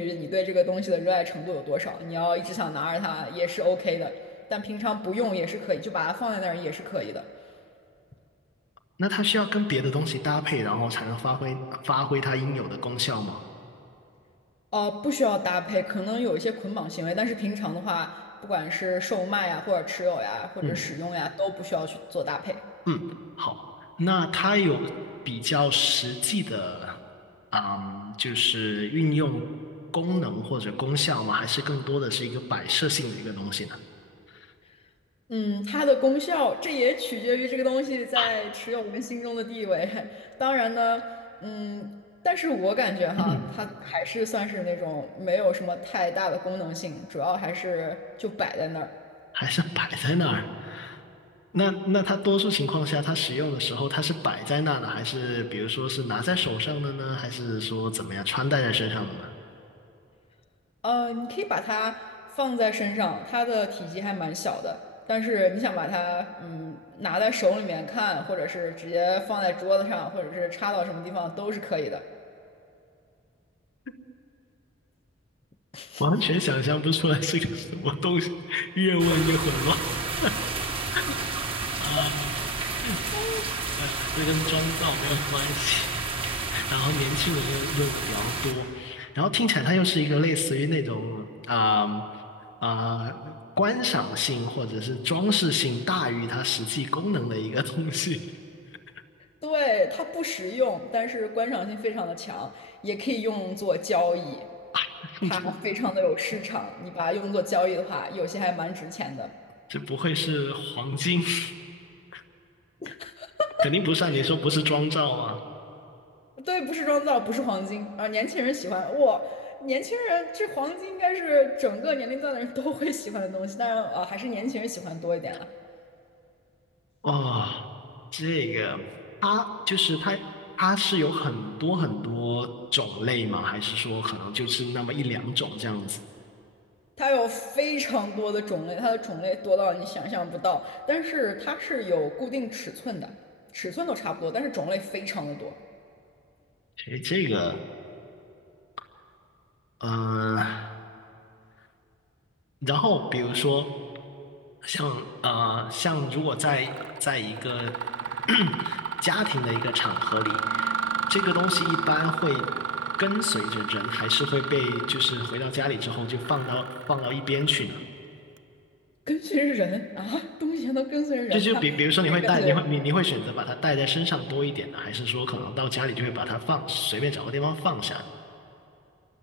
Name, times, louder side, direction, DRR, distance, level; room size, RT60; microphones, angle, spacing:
voice 1, 0.0-4.1 4.5-7.2 14.7-22.6 35.3-41.1 41.4-41.9 42.2-48.9 60.8-62.0 62.4-64.8 65.1-72.0 75.7-76.0 82.0-82.1 83.1-83.5 99.4-104.5 105.2-109.3 112.8-113.7 114.1-114.3 116.4-125.5 137.0-143.1 143.5-145.6 169.1-171.6 172.2-172.6, left 3 dB, 30° left, 9 dB, 0.6 m, -27 dB
voice 2, 9.0-11.6 11.8-13.4 20.6-20.8 22.9-23.0 23.4-23.6 24.0-24.9 25.3-27.0 27.5-29.4 29.9-33.8 38.1-38.3 43.2-43.4 49.3-51.0 51.5-59.3 76.0-80.3 80.9-81.1 81.8-82.3 82.8-83.0 83.8-86.0 86.5-92.0 92.6-98.2 104.7-105.6 109.7-111.5 112.1-112.2 113.6-115.4 127.0-127.6 128.1-128.8 129.2-130.2 130.6-136.0 146.8-147.6 149.8-150.8 152.6-153.7 154.6-156.7 157.0-157.7 158.3-160.8 161.1-162.4 163.0-167.8 171.3-178.0, left 3 dB, 70° left, 8 dB, 1.3 m, -26 dB
sound 1, 79.0-88.5, right 3 dB, 30° right, 1.7 m, -30 dB
Mechanisms, 156.6-157.0 157.3-167.9, right 6 dB, 75° right, 0.6 m, -31 dB
28.0 x 23.5 x 7.9 m, 2.7 s
head